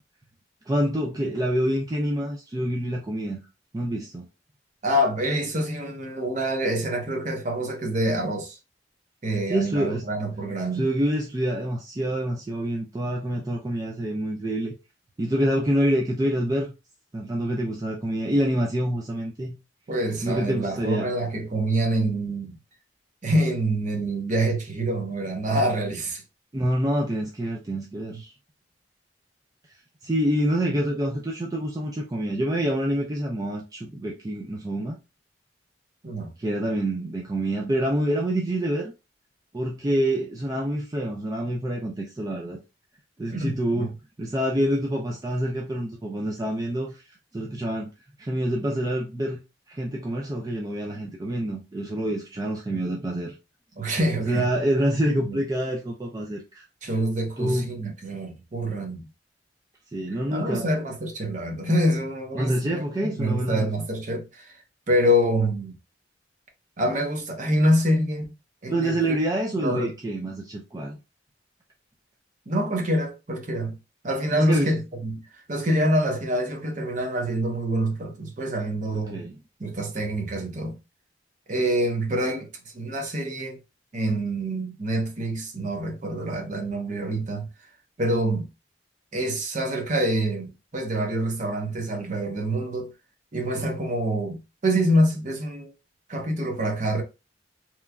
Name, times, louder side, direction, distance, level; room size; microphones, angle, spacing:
voice 1, 0.7-3.4 3.7-4.3 9.5-10.1 10.7-14.7 15.2-16.7 17.1-19.6 20.2-21.1 26.5-28.3 30.0-35.0 36.4-38.9 39.5-42.6 43.2-43.9 44.2-47.0 47.3-47.9 48.2-49.4 49.7-53.3 54.2-56.6 57.4-57.7 59.9-60.6 62.3-63.7 68.7-71.0 74.3-74.7 78.9-79.3, right 1 dB, 20° right, 0.3 m, -26 dB
voice 2, 4.8-8.6 9.2-10.9 19.9-22.6 23.2-26.2 28.1-28.2 36.0-36.3 43.3-43.9 53.8-54.5 55.2-55.4 56.8-59.0 60.3-65.7 66.8-68.3 68.6-69.0 69.6-69.9 72.5-73.8 74.0-79.2 79.6-80.8 81.5-83.6 83.9-87.5 88.0-88.5 89.1-92.9 93.3-95.7 96.1-97.0, right 1 dB, 45° right, 0.7 m, -26 dB
3.0 x 2.3 x 2.3 m
head